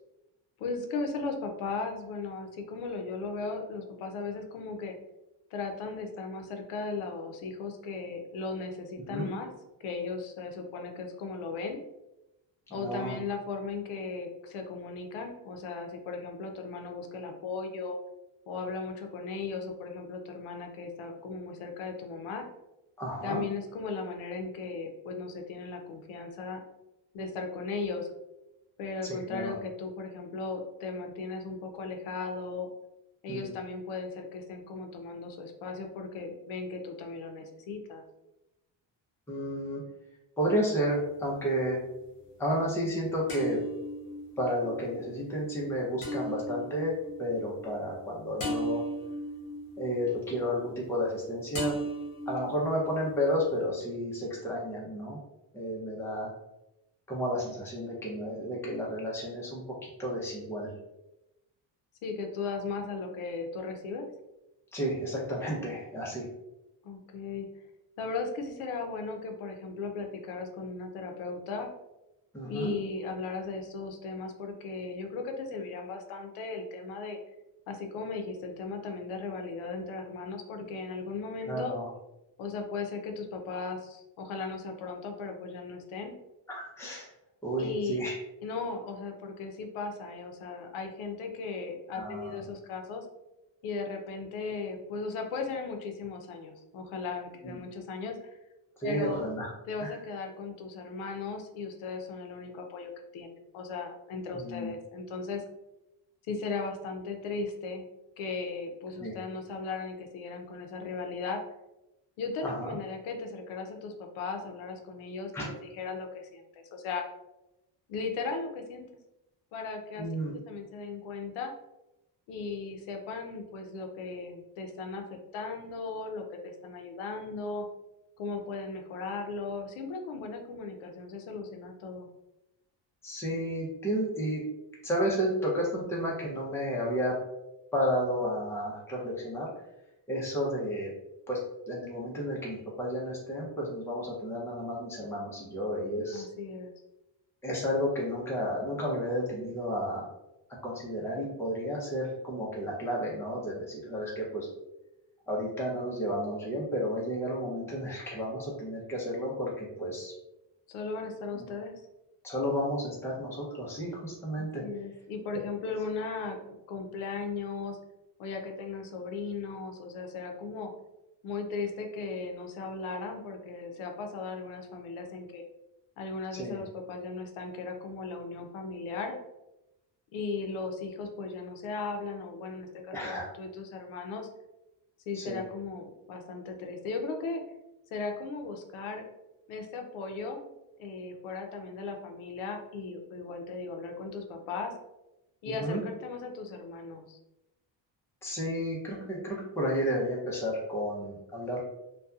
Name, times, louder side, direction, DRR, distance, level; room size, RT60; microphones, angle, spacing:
voice 1, 0.6-5.0 5.5-9.5 9.8-11.8 12.7-18.0 18.5-22.5 23.2-26.6 27.1-28.1 28.8-32.7 33.2-38.0 62.0-64.1 66.8-67.5 68.0-71.7 72.4-77.2 77.7-81.7 82.4-86.1 87.6-88.0 88.4-93.1 93.6-98.4 98.8-99.2 99.7-105.4 106.3-107.9 108.2-111.4 112.2-117.0 117.9-118.9 119.5-120.1 120.5-121.5 122.3-127.7 128.2-132.1 146.1-146.7 160.7-161.8 164.4-167.8 168.2-170.7 171.2-175.4 176.0-179.2 180.1-184.3 185.1-187.4 187.9-189.0 189.5-190.5 190.8-194.7 195.4-197.2, left 4 dB, 90° left, 4 dB, 0.6 m, -37 dB
voice 2, 12.7-13.2 23.0-23.4 29.0-29.5 33.3-33.5 39.3-39.8 40.4-41.8 42.4-43.6 44.4-46.9 47.2-48.8 49.8-51.8 52.3-55.2 55.5-56.3 57.1-59.6 60.0-60.7 64.7-66.3 72.3-72.7 81.5-81.9 86.5-87.1 87.4-88.2 91.9-92.4 97.4-97.6 98.8-99.5 99.8-100.0 104.3-104.7 109.0-109.2 112.4-112.8 115.3-115.5 120.0-120.4 133.0-134.4 134.8-137.2 137.7-139.5 140.1-140.9 141.3-141.4 141.7-146.2 147.4-150.0 150.6-154.5 155.3-160.1 161.3-161.4 162.2-164.6 176.3-176.6 182.9-183.3 185.1-185.4 195.6-195.8 198.2-201.6, equal, 5° left, -5 dB, 0.5 m, -32 dB
sound 1, 40.8-41.7 43.3-51.2 51.5-53.6, equal, 45° left, 0.9 m, -38 dB
2.6 x 2.2 x 2.3 m, 0.93 s
cardioid pair, 150°, 47 cm